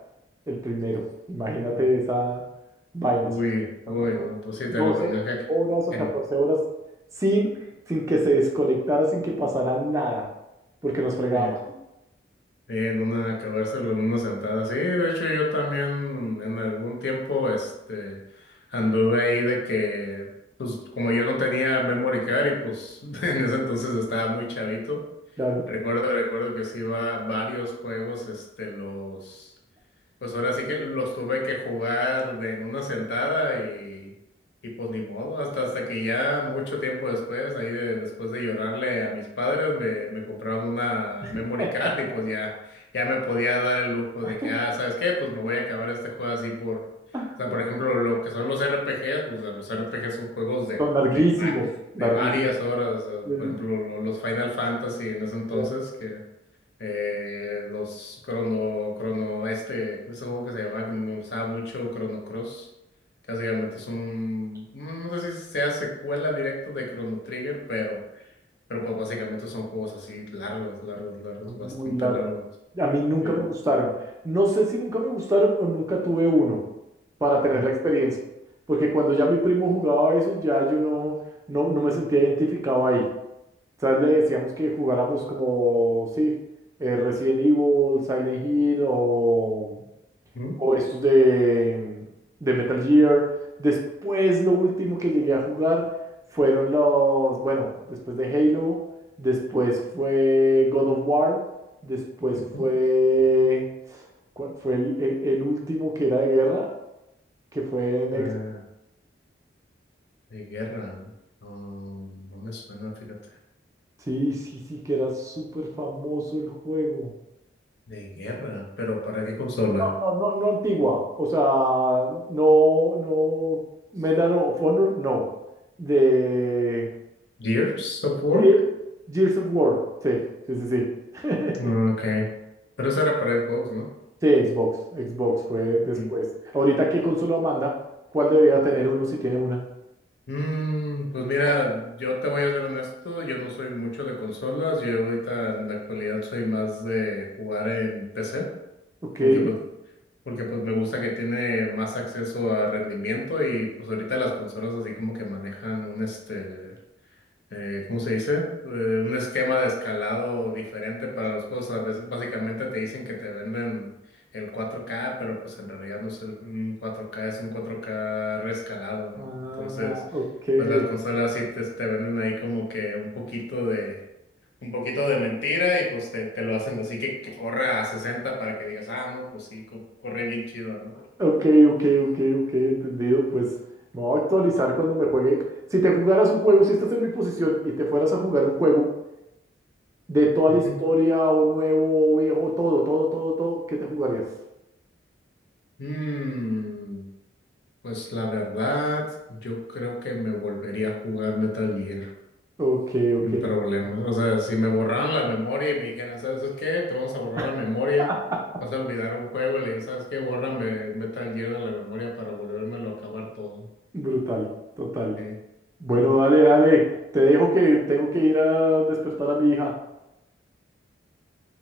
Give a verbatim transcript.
el primero. Imagínate esa vaina. Uy, uy, imposible. doce horas o catorce horas sin, sin que se desconectara, sin que pasara nada, porque nos fregábamos. Sí, en una, acabárselo en una sentada. Sí, de hecho yo también en algún tiempo este, anduve ahí de que, pues como yo no tenía memory card y pues en ese entonces estaba muy chavito, claro. recuerdo, recuerdo que sí iba varios juegos, este, los, pues ahora sí que los tuve que jugar en una sentada y, y pues ni modo, hasta, hasta que ya mucho tiempo después, ahí de, después de llorarle a mis padres, me, me compraron una memory card y pues ya, ya me podía dar el lujo de que, ah, ¿sabes qué? Pues me voy a acabar este juego así por, o sea, por ejemplo, lo que son los R P Gs, pues los R P Gs son juegos de, son larguísimos, de, de varias horas, o sea, por ejemplo, los Final Fantasy en ese entonces, que eh, los Chrono, Chrono, este, ese juego que se llama, me usaba mucho, Chrono Cross. Básicamente es un, no sé si sea secuela directa de Chrono Trigger, pero, pero pues básicamente son juegos así largos, largos, largos, bastante largos. largos. A mí nunca me gustaron. No sé si nunca me gustaron o nunca tuve uno para tener la experiencia. Porque cuando ya mi primo jugaba eso, ya yo no, no, no me sentía identificado ahí. O sea, le decíamos que jugáramos como, sí, eh, Resident Evil, Silent Hill o, ¿Mm? o estos de... de Metal Gear. Después lo último que llegué a jugar fueron los, bueno, después de Halo, después fue God of War, después fue, ¿cuál fue el, el, el último que era de guerra? Que fue en el... De guerra, no, no me suena, fíjate. Sí, sí, sí, que era súper famoso el juego. De guerra, pero ¿para qué consola? No, no, no, no antigua, o sea, no, no, Medal of Honor, no, de... Gears of War? Gears of War, sí, sí, sí, sí. Ok, pero eso era para Xbox, ¿no? Sí, Xbox, Xbox fue después. Ahorita, ¿qué consola manda? ¿Cuál debería tener uno si tiene una? Mm, pues mira, yo te voy a ser honesto, yo no soy mucho de consolas, yo ahorita en la actualidad soy más de jugar en P C. Ok. Porque, pues, porque pues me gusta que tiene más acceso a rendimiento y pues ahorita las consolas así como que manejan un este, eh, ¿cómo se dice? Eh, un esquema de escalado diferente para las cosas. A veces básicamente te dicen que te venden el cuatro K, pero pues en realidad no es un cuatro K, es un cuatro K reescalado, ¿no? Ah, entonces, okay. Pues las consolas sí te, te venden ahí como que un poquito de un poquito de mentira y pues te, te lo hacen así que, que corre a sesenta para que digas, ah, no, pues sí, corre bien chido, ¿no? Ok, ok, ok, ok, entendido, pues me voy a actualizar cuando me juegue. Si te jugaras un juego, si estás en mi posición y te fueras a jugar un juego de toda la historia, o nuevo, o viejo, todo, todo, todo, todo, ¿qué te jugarías? Mm, pues la verdad, yo creo que me volvería a jugar Metal Gear. Ok, ok. Sin problema. O sea, si me borraran la memoria y me dijeran, ¿sabes qué? Te vamos a borrar la memoria, vas a olvidar un juego y le dices, ¿sabes qué? Bórrame Metal Gear de la memoria para volvérmelo a acabar todo. Brutal, total. Sí. Bueno, dale, dale. Te dejo que tengo que ir a despertar a mi hija.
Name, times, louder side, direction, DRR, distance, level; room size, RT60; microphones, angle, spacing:
voice 1, 0.5-2.4 2.9-3.3 4.1-4.3 4.8-5.1 5.5-6.6 7.2-7.5 7.9-10.3 10.8-11.5 25.4-25.6 41.6-41.9 44.2-44.5 47.1-47.5 50.8-51.7 51.9-52.3 53.3-53.5 55.5-55.7 71.5-72.2 72.7-73.9 74.2-76.6 77.2-78.2 78.7-81.1 81.5-83.1 83.8-86.3 86.8-89.8 90.6-92.1 92.4-93.3 93.6-95.9 96.3-98.8 99.2-101.4 101.8-103.7 104.4-106.7 107.5-108.3 114.1-117.1 119.8-123.6 123.9-125.3 125.8-126.9 128.3-128.7 129.1-130.2 130.5-130.9 131.1-131.6 134.2-136.3 136.5-137.7 138.1-139.6 149.1-149.4 169.2-170.8 181.2-183.5 183.9-185.4 185.7-188.9 190.1-194.2 202.6-203.4 207.4-207.5 208.0-208.1 213.9-214.5 214.8-215.2 215.8-219.7, equal, 15° right, 0 dB, 0.4 m, -22 dB
voice 2, 3.2-5.4 5.9-6.1 11.3-11.5 12.7-18.2 18.7-20.3 20.6-25.0 25.7-29.5 30.2-34.1 34.6-46.8 47.4-51.5 52.0-56.2 56.8-62.7 63.3-68.0 68.7-72.4 73.2-73.4 77.5-77.6 90.3-90.6 102.5-102.6 108.1-108.6 110.3-111.1 111.4-113.2 117.9-119.9 127.4-128.5 131.6-132.3 132.8-133.9 135.9-136.1 140.3-148.5 149.2-149.5 150.3-156.7 157.5-163.9 164.3-170.0 170.6-174.0 174.6-180.9 190.6-190.8 195.8-197.0 197.8-202.1 203.2-208.1 208.6-213.7 215.2-215.3 215.9-216.2, left 2 dB, 65° left, 0 dB, 0.6 m, -28 dB
2.8 x 2.1 x 3.0 m, 0.90 s
head